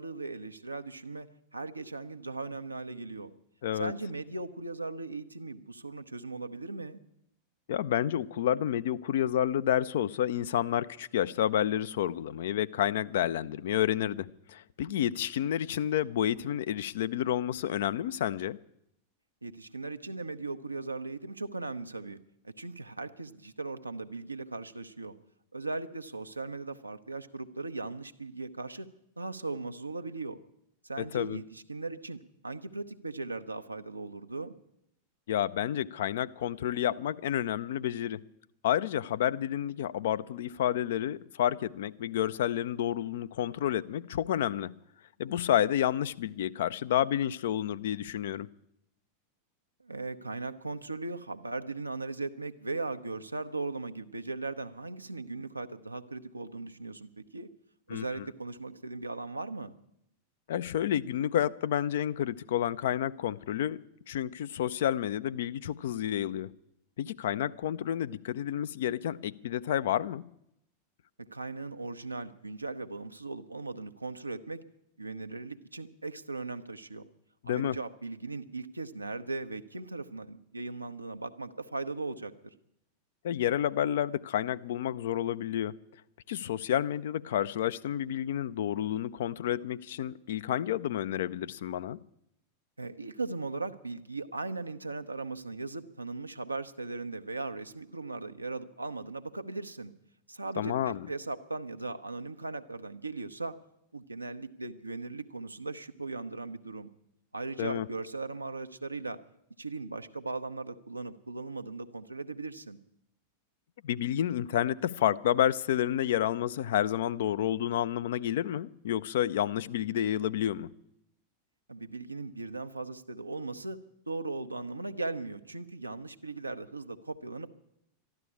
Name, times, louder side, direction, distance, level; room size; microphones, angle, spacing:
voice 1, 0.0-3.3 3.7-7.0 19.4-22.2 22.4-25.1 25.5-28.9 29.2-30.4 30.8-34.5 49.8-57.5 57.9-59.7 71.2-74.6 75.0-77.1 77.5-82.5 92.8-99.9 100.3-103.6 103.9-106.9 107.3-109.2 109.6-112.8 121.7-123.8 124.1-127.5, right 3 dB, 85° right, 0.8 m, -38 dB
voice 2, 7.7-18.6 31.0-31.4 35.3-38.2 38.6-44.7 45.2-48.5 57.9-58.0 60.5-63.8 64.1-66.5 67.0-70.3 77.4-77.8 83.2-85.8 86.3-92.0 100.6-101.1 107.6-107.9 113.8-120.7, left 11 dB, 60° left, 0.5 m, -30 dB
12.5 x 12.0 x 8.5 m
figure-of-eight pair, 90°, 0 cm